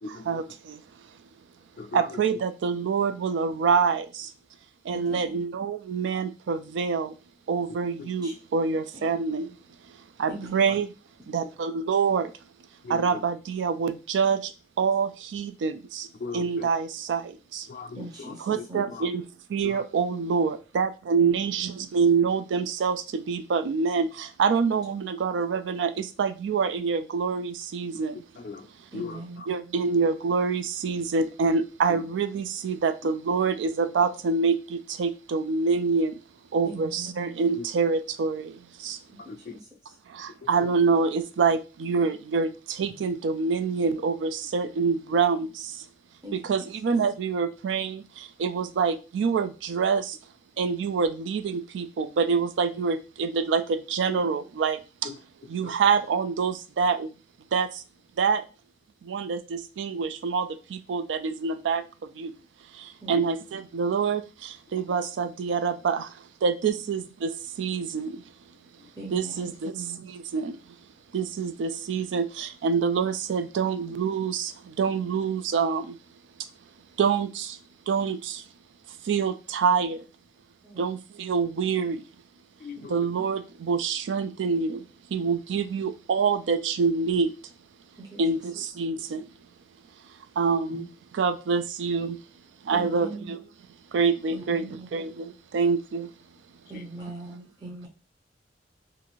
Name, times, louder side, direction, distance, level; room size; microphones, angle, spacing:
voice 1, 0.3-0.8 1.9-4.3 4.8-7.2 7.5-9.5 9.9-10.9 11.3-12.3 12.9-14.5 14.8-16.1 16.3-17.7 18.4-19.2 19.5-28.1 29.5-36.2 36.5-39.0 40.1-45.9 46.3-50.2 50.6-55.1 55.5-57.1 57.5-57.8 58.2-58.4 59.0-62.3 62.7-68.2 69.1-70.7 71.1-76.0 77.0-77.6 77.9-78.4 78.9-80.1 80.8-82.0 82.9-87.3 88.2-89.3 90.4-90.8 91.2-92.2 92.6-93.4 93.9-96.1, right 5 dB, 85° right, 0.3 m, -26 dB
voice 2, 1.8-2.2 7.7-8.1 10.7-10.8 12.8-13.2 16.1-16.7 17.7-19.1 19.6-19.8 27.9-28.0 28.4-28.7 28.9-29.5 31.9-32.0 37.6-37.7 39.2-39.6 40.6-40.7 54.1-54.2 55.0-55.2 55.6-55.8 63.1-63.2 64.7-64.8 68.8-68.9 82.6-83.1 90.7-90.8 96.7-97.1, left 4 dB, 50° left, 0.4 m, -39 dB
voice 3, 10.3-10.7 18.0-18.1 18.7-18.8 21.2-21.3 28.9-29.3 36.7-37.1 46.2-46.3 63.0-63.1 69.0-69.5 92.7-93.2 94.3-94.7 96.7-97.3 97.6-97.9, right 2 dB, 20° right, 0.6 m, -39 dB
2.6 x 2.4 x 3.0 m
head